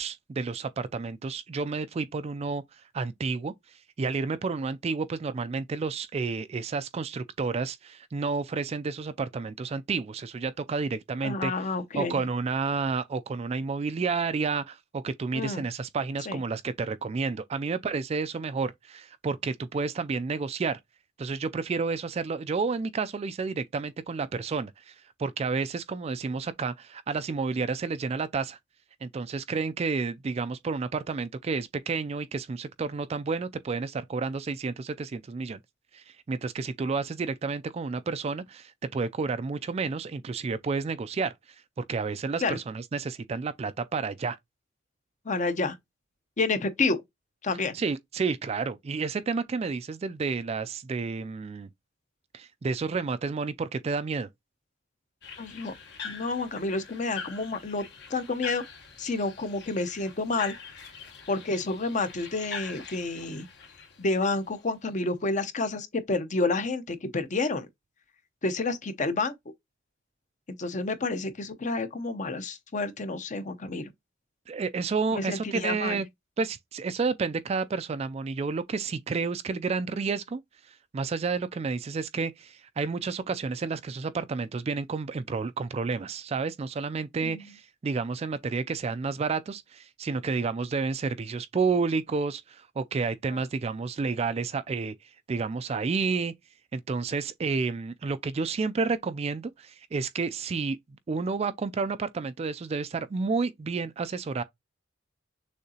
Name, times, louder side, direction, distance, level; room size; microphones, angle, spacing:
voice 1, 0.0-20.8 21.2-28.6 29.0-35.6 35.9-41.3 41.8-44.4 47.7-51.7 52.3-54.3 74.5-76.1 76.4-80.4 80.7-96.3 96.7-100.8 101.1-104.4, right 4 dB, 30° right, 0.3 m, -30 dB
voice 2, 11.2-12.2 15.3-15.6 16.3-16.4 42.4-42.6 45.3-45.7 46.4-47.0 47.4-47.7 55.4-55.7 56.0-57.8 58.1-58.6 59.0-60.5 61.3-63.5 64.0-67.7 68.4-69.3 70.5-73.9 75.1-76.0 87.2-87.4, left 3 dB, 40° left, 0.7 m, -29 dB
sound 1, 55.2-64.9, left 5 dB, 60° left, 1.1 m, -43 dB
6.5 x 2.7 x 2.8 m
head